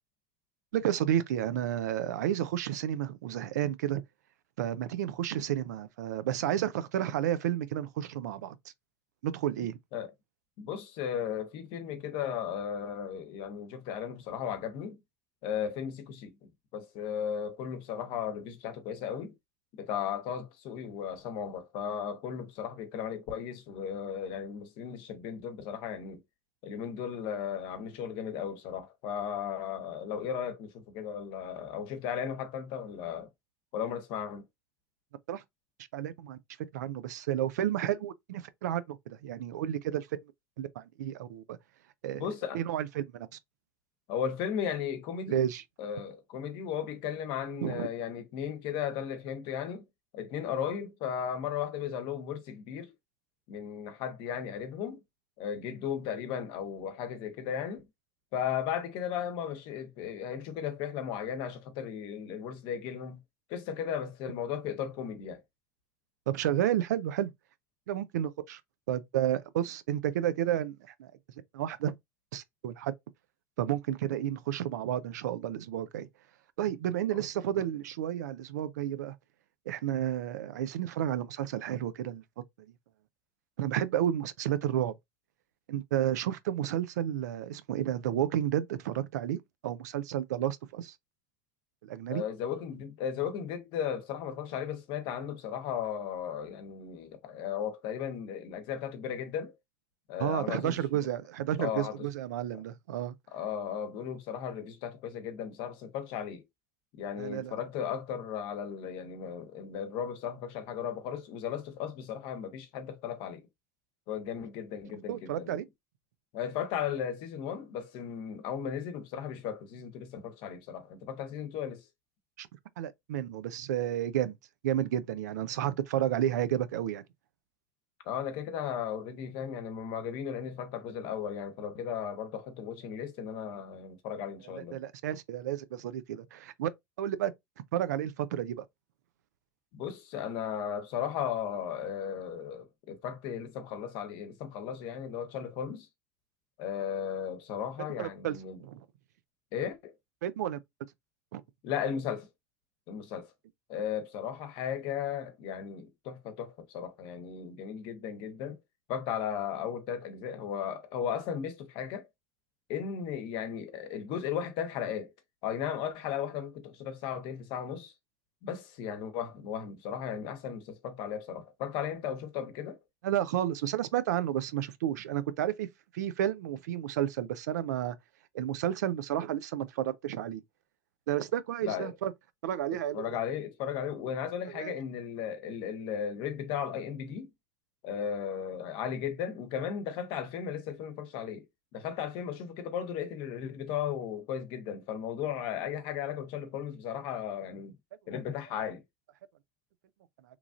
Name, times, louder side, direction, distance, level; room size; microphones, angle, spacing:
voice 1, 0.7-4.0 4.6-8.6 9.2-9.8 35.3-35.4 35.9-36.4 36.7-40.1 40.6-41.6 42.0-42.3 42.5-43.4 45.3-45.6 47.6-47.9 66.3-67.3 67.9-68.6 68.9-71.1 71.5-71.9 72.3-72.9 73.6-76.1 76.6-79.2 79.7-82.2 83.6-84.9 85.7-91.0 91.8-92.2 100.2-103.1 107.2-107.5 115.1-115.6 122.4-122.5 122.8-124.3 124.6-127.0 134.5-136.7 137.0-137.3 137.7-138.6 148.0-148.8 150.2-150.6 151.3-151.4 173.0-175.7 175.9-178.0 178.3-180.4 181.1-182.1 182.4-183.2 184.5-184.8, right 11 dB, 85° right, 0.3 m, -31 dB
voice 2, 10.6-15.0 15.4-19.3 19.8-26.2 26.6-33.3 33.7-34.4 42.1-42.6 44.1-45.4 45.8-49.9 50.1-52.9 53.5-55.0 55.4-57.9 58.3-63.2 63.5-65.4 77.1-77.2 92.1-99.5 100.1-101.1 101.6-102.1 102.5-102.6 103.3-106.4 106.9-113.5 114.1-115.6 116.3-121.8 128.0-134.8 139.7-145.9 146.6-148.6 149.5-149.9 151.6-152.3 152.9-153.3 153.7-158.6 158.9-162.1 162.7-165.1 165.4-167.9 168.4-172.8 181.6-181.9 182.7-187.3 187.8-191.5 191.7-197.8 198.1-198.8, left 8 dB, 65° left, 0.8 m, -36 dB
3.0 x 2.4 x 2.4 m
hypercardioid pair, 85°, 9 cm